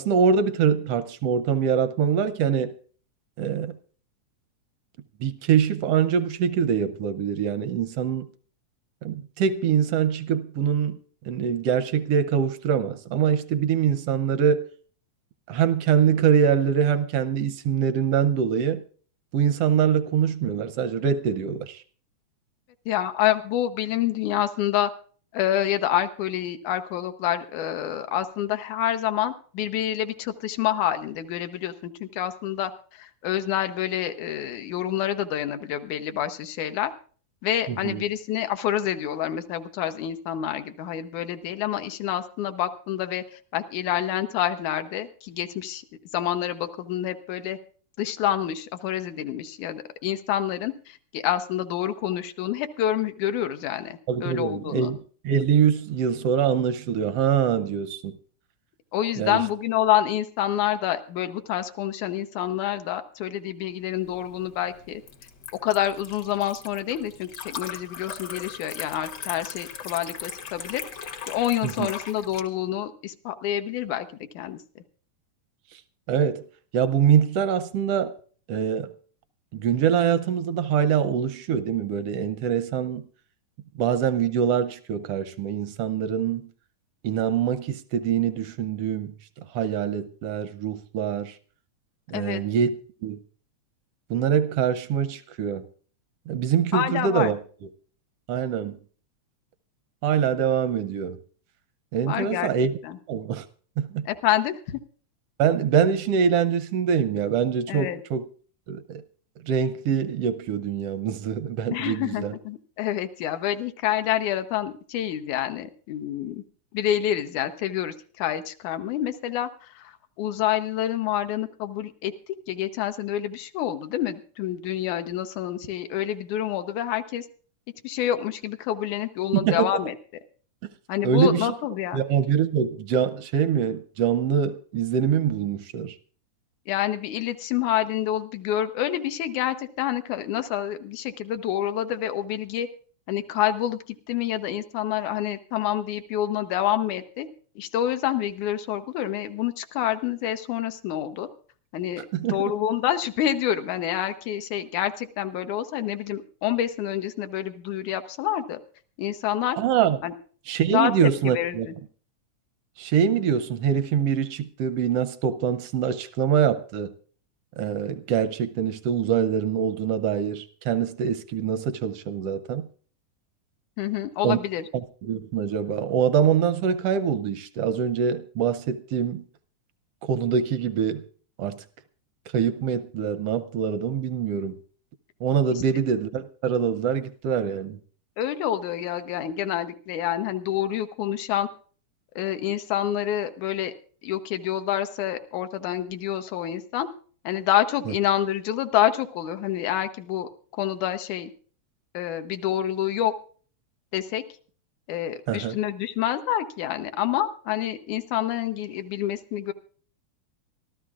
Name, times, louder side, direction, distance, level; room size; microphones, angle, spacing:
voice 1, 0.0-2.8 3.4-3.8 5.2-8.3 9.0-11.0 11.2-14.6 15.5-18.8 19.3-21.8 37.7-38.0 54.1-55.0 55.2-58.1 59.2-59.4 71.6-71.9 76.1-76.4 76.7-78.1 78.5-78.9 79.5-83.1 83.8-86.5 87.0-89.1 89.5-91.4 92.1-92.7 93.0-93.2 94.1-95.7 96.3-97.4 98.3-98.8 100.0-101.2 101.9-102.7 103.1-103.4 103.8-104.1 105.4-108.2 108.7-109.0 109.5-112.4 129.3-129.7 130.6-130.7 131.0-131.5 131.9-136.0 152.0-152.4 159.6-160.0 160.5-161.7 162.8-166.9 167.6-172.7 174.2-174.4 174.7-179.2 180.0-181.1 181.4-181.6 182.3-184.6 185.2-187.8 205.3-205.6, right 8 dB, 75° right, 1.4 m, -24 dB
voice 2, 22.9-24.9 25.3-36.9 37.4-45.8 46.1-47.6 48.0-54.9 58.9-65.0 65.6-74.1 74.3-74.8 92.1-92.4 96.7-97.3 102.0-102.5 102.8-103.0 104.1-104.8 107.7-108.0 111.7-116.4 116.7-122.1 122.5-127.3 127.8-129.9 130.9-132.0 136.7-142.7 143.1-147.3 147.6-151.3 151.7-158.6 159.0-159.6 160.0-160.1 160.7-161.7 173.8-174.6 185.5-185.6 188.2-191.5 192.2-193.7 194.0-196.9 197.2-201.3 201.9-203.1 203.9-204.2 204.9-209.5, left 11 dB, 85° left, 2.3 m, -27 dB
Liquid, 64.0-72.4, left 7 dB, 55° left, 1.2 m, -39 dB
25.5 x 13.5 x 2.4 m
omnidirectional pair, 3.4 m